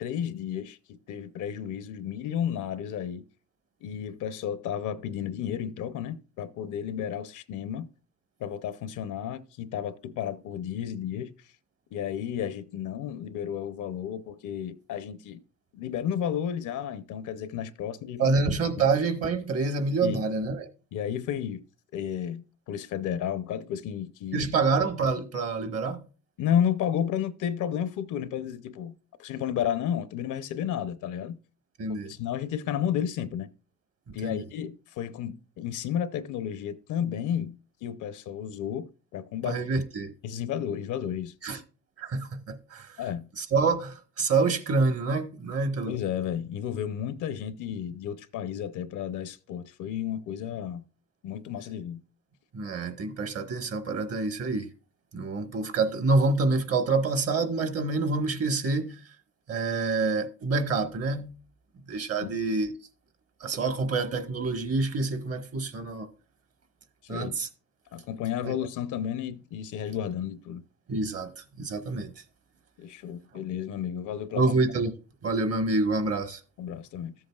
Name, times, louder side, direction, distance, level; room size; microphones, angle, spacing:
voice 1, 0.0-0.8 1.1-3.3 3.8-7.9 8.4-11.3 11.9-15.4 15.7-18.4 20.0-20.2 20.9-21.6 21.9-24.4 26.4-28.9 29.2-31.4 31.9-33.5 34.1-37.5 37.8-39.6 40.2-41.6 43.0-43.3 45.9-50.8 51.2-52.0 62.2-62.4 67.1-67.3 67.9-70.6 72.8-74.4 76.6-77.1, left 9 dB, 85° left, 0.7 m, -32 dB
voice 2, 18.2-20.7 24.3-26.0 31.8-32.1 34.2-34.4 39.4-40.1 41.4-41.6 42.0-43.0 43.4-45.9 52.5-54.7 55.1-59.0 59.5-61.3 61.9-62.7 63.4-66.1 67.1-67.5 68.4-68.5 70.9-72.1 74.3-74.9 75.2-76.4, right 3 dB, 50° right, 1.3 m, -27 dB
13.5 x 7.8 x 2.3 m
cardioid pair, 90°, 30 cm